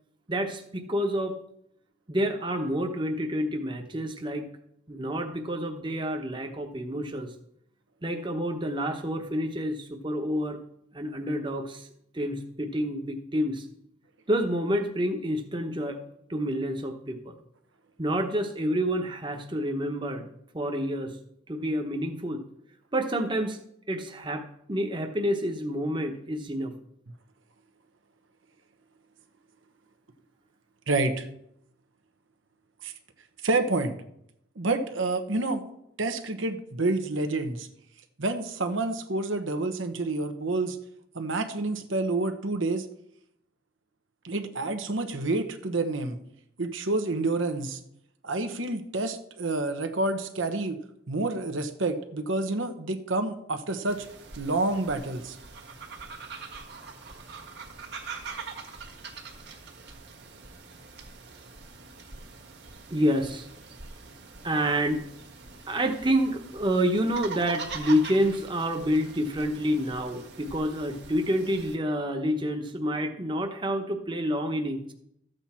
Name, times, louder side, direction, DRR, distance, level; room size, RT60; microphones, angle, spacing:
voice 1, 0.3-1.3 2.1-4.5 4.9-7.3 8.0-10.6 10.9-11.9 12.1-13.7 14.3-16.0 16.3-17.3 18.0-20.3 20.5-21.2 21.5-22.4 22.9-23.6 23.9-26.7 62.9-63.5 64.4-65.0 65.7-74.8, equal, 25° right, 4 dB, 1.0 m, -28 dB
voice 2, 30.9-31.3 32.8-32.9 33.4-34.0 34.6-35.6 36.0-37.7 38.2-40.8 41.1-42.8 44.2-46.2 46.6-47.8 48.2-50.8 51.1-54.0 54.4-55.4, right 2 dB, 90° right, 8 dB, 1.2 m, -28 dB
sound 1, 53.9-71.8, right 4 dB, 60° right, 1.7 m, -43 dB
13.5 x 7.9 x 4.4 m, 0.75 s
head